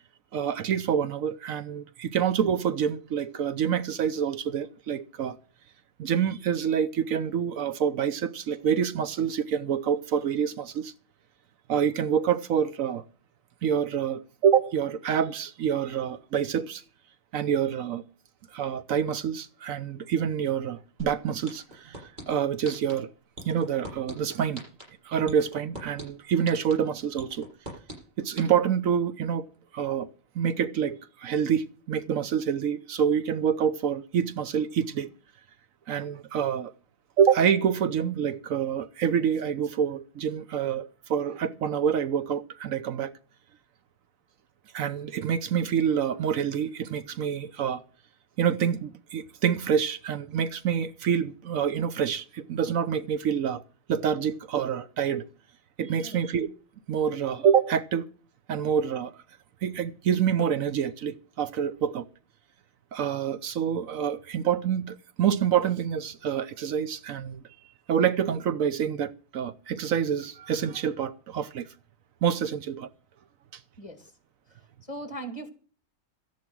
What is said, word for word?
uh, at least for one hour. And you can also go for gym, like uh, gym exercise is also there. Like uh, gym is like you can do uh, for biceps, like various muscles. You can work out for various muscles. Uh, you can work out for uh, your uh, your abs, your uh, biceps, and your uh, uh, thigh muscles, and even your uh, back muscles, uh, which is your, you know, the uh, the spine, around your spine, and even your shoulder muscles also. It's important to, you know, uh, make it like healthy, make the muscles healthy, so you can work out for each muscle each day. And uh, I go for gym, like uh, every day I go for gym uh, for at one hour. I work out and I come back, and it makes me feel uh, more healthy. It makes me uh, you know, think think fresh, and makes me feel uh, you know, fresh. It does not make me feel uh, lethargic or uh, tired. It makes me feel more uh, active and more uh, it, it gives me more energy actually after workout. Uh, so uh, important, most important thing is uh, exercise. And I would like to conclude by saying that uh, exercise is essential part of life, most essential part. Yes. So thank you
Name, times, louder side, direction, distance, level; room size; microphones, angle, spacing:
voice 1, 0.3-5.4 6.0-10.9 11.7-13.0 13.6-16.8 17.3-18.0 18.5-23.1 23.4-24.6 25.0-27.5 28.2-29.5 29.7-30.1 30.3-35.1 35.9-36.7 37.2-43.1 44.7-47.8 48.4-53.6 53.9-55.3 55.8-56.5 56.9-58.1 58.5-59.1 59.6-62.0 62.9-67.4 67.9-71.7 72.2-72.9, right 8 dB, 80° right, 1.2 m, -27 dB
sound 1, 21.0-21.1 21.5-22.2 22.6-22.9 23.4-24.1 24.5-24.8 25.3-26.0 26.5-26.7 27.2-27.9 28.4-28.5, equal, 35° right, 7.3 m, -39 dB
voice 2, 73.8-74.1 74.6-75.5, right 1 dB, 25° left, 2.2 m, -40 dB
13.0 x 10.5 x 6.2 m
omnidirectional pair, 1.4 m